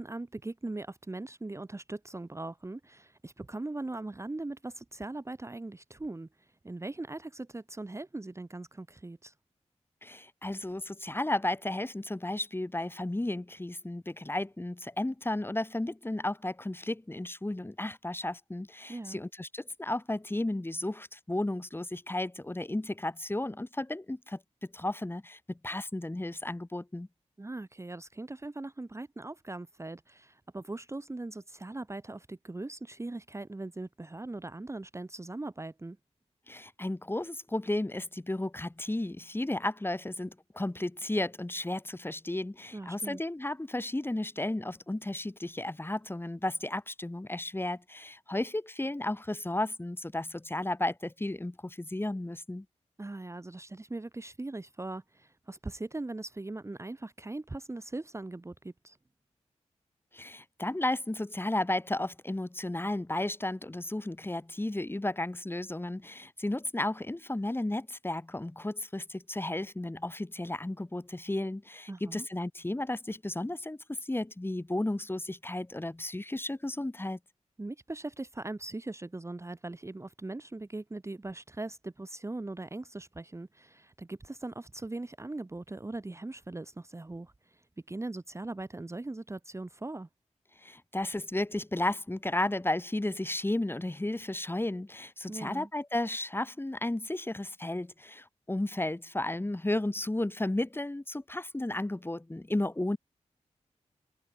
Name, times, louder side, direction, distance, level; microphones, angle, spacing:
voice 1, 0.0-6.3 6.6-9.3 18.9-19.2 27.4-36.0 42.7-43.2 53.0-59.0 71.9-72.3 77.6-87.6 87.9-90.1 95.3-95.7, right 2 dB, 25° right, 1.0 m, -40 dB
voice 2, 10.0-24.4 24.7-27.1 36.5-52.7 60.1-73.8 74.1-77.2 90.6-103.0, left 1 dB, 20° left, 1.7 m, -33 dB
cardioid pair, 50°, 12 cm